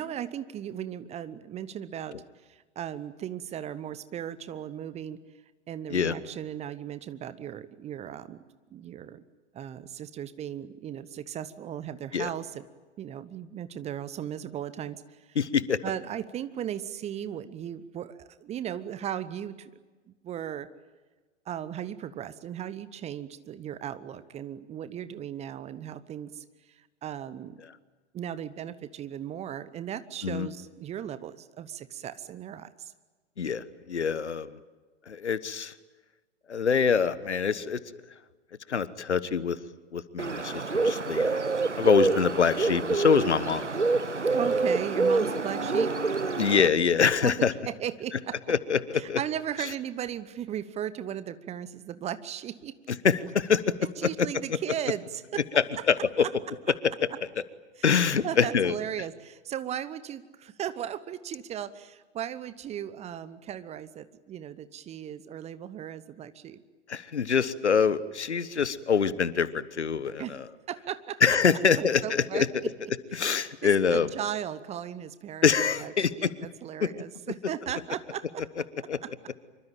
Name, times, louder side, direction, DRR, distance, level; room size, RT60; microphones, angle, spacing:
voice 1, 0.0-2.2 2.5-5.2 5.7-8.4 8.7-9.2 9.5-12.6 13.0-15.0 15.8-19.7 20.1-20.7 21.5-26.4 27.0-27.6 28.1-32.9 44.3-45.9 47.2-48.4 48.9-52.7 54.0-55.4 56.2-56.3 58.2-66.6 70.2-70.4 70.7-71.2 71.7-72.7 73.2-78.5 78.8-79.4, right 10 dB, 20° right, 14 dB, 0.9 m, -36 dB
voice 2, 15.3-15.8 30.2-30.5 33.4-34.5 35.1-35.7 36.5-37.8 38.7-39.6 39.9-41.5 41.8-43.7 46.4-47.5 48.5-49.2 49.6-49.7 52.9-53.6 54.0-54.3 55.5-56.3 57.8-58.8 66.9-70.4 71.2-72.5 73.1-74.1 75.4-76.3 76.8-76.9 78.9-79.0, left 6 dB, 70° left, 16 dB, 1.3 m, -25 dB
Bird, 40.2-46.7, right 3 dB, 90° right, 0.8 m, -27 dB
26.0 x 23.5 x 8.9 m, 1.3 s
figure-of-eight pair, 100°, 35 cm